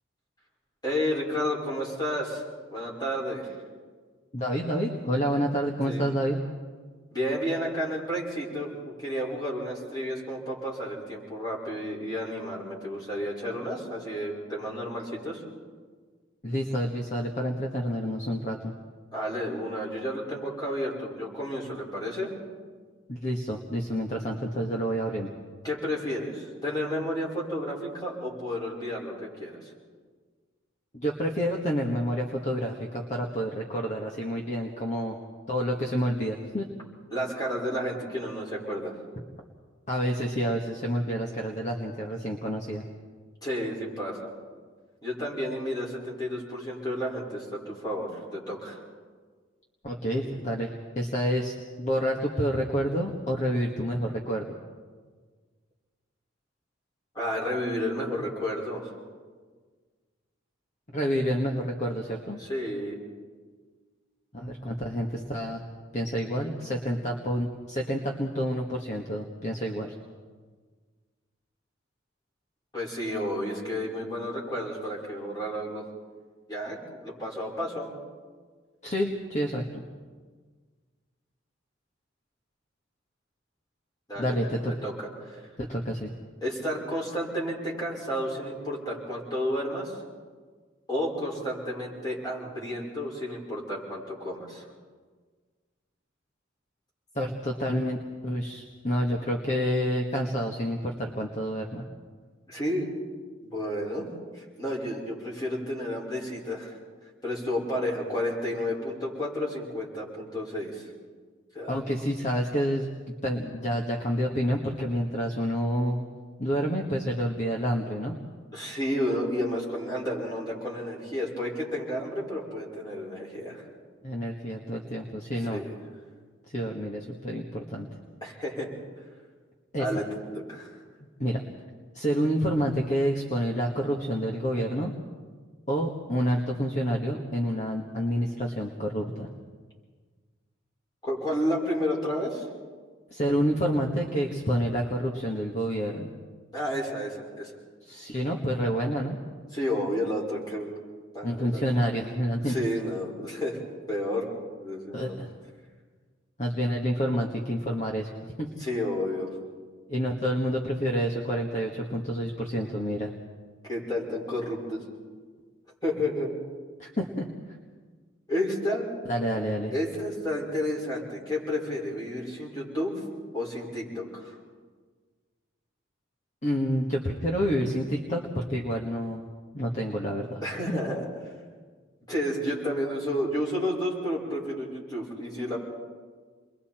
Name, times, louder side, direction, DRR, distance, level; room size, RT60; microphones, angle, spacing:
voice 1, 0.8-2.4 2.7-3.5 5.9-6.0 7.1-15.4 19.1-22.3 25.6-29.7 37.1-39.0 43.4-44.3 45.0-48.8 57.1-58.9 62.4-63.0 72.7-75.9 76.5-78.0 84.1-85.5 86.4-90.0 90.9-94.7 102.5-102.9 103.4-104.1 104.3-106.7 107.2-110.9 111.5-111.8 118.5-123.7 125.5-125.7 128.2-128.7 129.8-130.2 130.5-130.7 141.0-142.4 146.5-147.5 149.5-150.7 151.1-151.6 152.5-153.6 153.9-154.3 154.6-155.2 158.6-159.3 163.6-164.8 165.8-166.3 168.3-168.9 169.7-173.0 173.3-174.4 180.4-181.0 182.1-185.6, equal, 20° left, -5 dB, 5.6 m, -31 dB
voice 2, 4.3-6.4 16.4-18.7 23.1-25.3 30.9-35.2 35.5-36.7 39.9-42.8 49.8-54.5 60.9-62.4 64.3-65.6 65.9-69.9 78.8-79.8 84.2-84.7 85.6-86.1 97.1-98.0 98.2-101.8 111.7-112.9 113.2-116.0 116.4-118.2 124.0-125.6 126.5-127.9 129.7-129.9 131.2-131.4 131.9-135.0 135.7-139.3 143.1-146.1 147.8-149.2 151.2-152.6 154.9-155.3 156.4-158.1 158.4-158.5 159.9-163.1 166.8-167.3 169.1-169.7 176.4-179.3 179.5-180.4 180.7-180.8, equal, 35° left, 1 dB, 1.6 m, -28 dB
30.0 x 22.0 x 4.4 m, 1.5 s
head